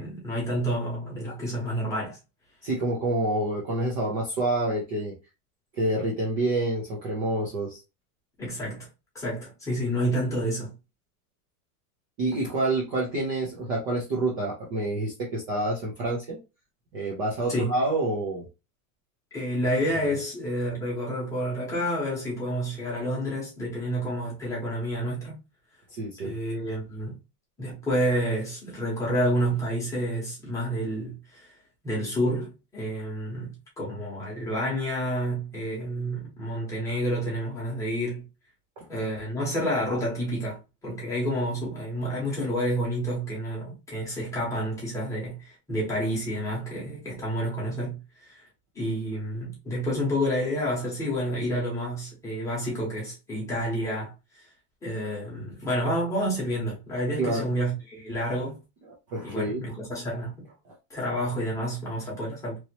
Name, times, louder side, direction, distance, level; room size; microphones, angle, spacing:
voice 1, 0.0-2.2 8.4-8.9 9.1-10.7 17.5-17.8 19.3-25.3 26.2-27.2 27.6-31.5 31.8-38.2 38.9-48.5 48.7-54.5 54.8-58.6 59.2-60.3 60.9-62.6, equal, 5° left, 1.0 m, -29 dB
voice 2, 2.6-5.1 5.7-7.8 12.2-16.4 16.9-18.4 25.9-26.3 57.2-57.4 59.1-59.6, right 2 dB, 25° right, 0.6 m, -27 dB
3.0 x 2.7 x 2.8 m
supercardioid pair, 175°, 46 cm